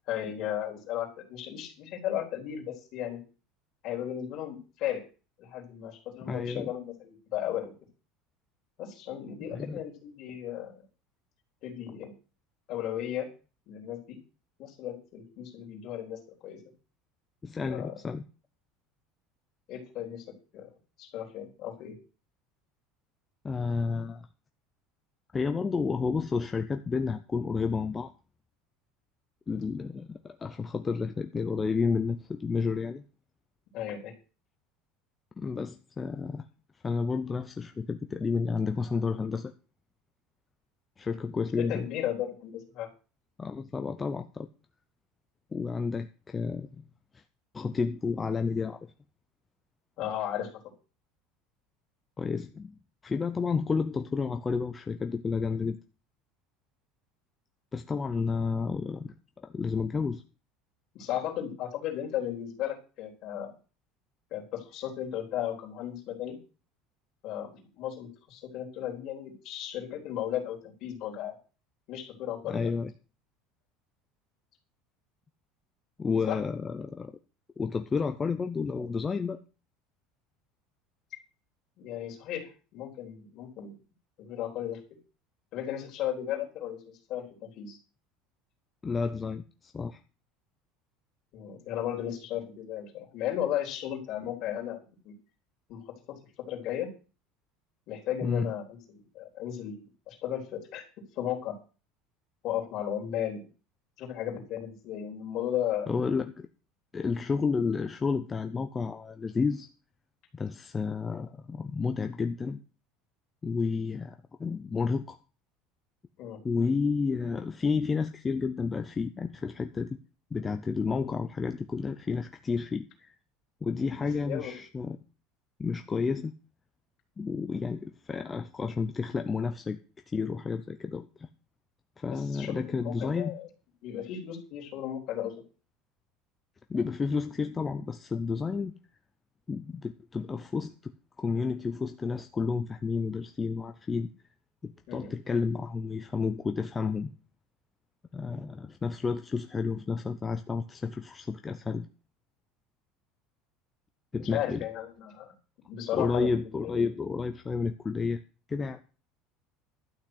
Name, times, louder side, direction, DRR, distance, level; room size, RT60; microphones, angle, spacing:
voice 1, 0.1-3.2 3.8-5.0 5.4-7.7 8.8-10.7 11.6-12.1 12.7-13.3 13.7-14.2 14.6-16.6 17.7-17.9 19.7-20.2 20.5-20.7 21.0-21.9 33.7-34.1 41.6-42.9 50.0-50.5 60.9-63.5 64.3-66.4 67.2-71.4 71.9-72.7 76.3-76.4 81.8-83.7 84.2-84.8 85.5-87.8 91.3-94.8 95.0-95.1 95.7-96.0 96.5-96.9 97.9-100.8 101.2-101.5 102.4-103.5 104.0-105.9 116.2-116.4 124.3-124.5 132.1-133.5 133.8-135.4 144.9-145.1 154.2-155.3 155.7-156.9, left 11 dB, 45° left, 1 dB, 3.6 m, -35 dB
voice 2, 6.2-6.7 9.5-9.8 17.4-18.2 23.4-24.3 25.3-28.1 29.5-33.0 35.4-36.5 36.8-39.5 41.0-41.9 43.4-44.5 45.5-46.8 47.1-47.2 47.5-48.8 52.2-52.8 53.0-55.8 57.7-59.1 59.4-60.2 72.5-72.9 76.0-77.1 77.6-79.4 88.8-90.0 98.2-98.5 105.9-106.5 106.9-109.7 110.3-112.6 113.4-115.2 116.4-120.0 120.3-123.1 123.6-125.0 125.6-126.3 127.2-129.8 130.1-131.3 132.0-133.4 136.7-138.7 139.5-140.9 141.2-144.1 144.6-147.1 148.1-151.9 154.1-154.6 155.9-158.2 158.5-158.8, left 5 dB, 15° left, 7 dB, 0.6 m, -31 dB
12.0 x 6.3 x 7.9 m, 0.35 s
cardioid pair, 160°, 0 cm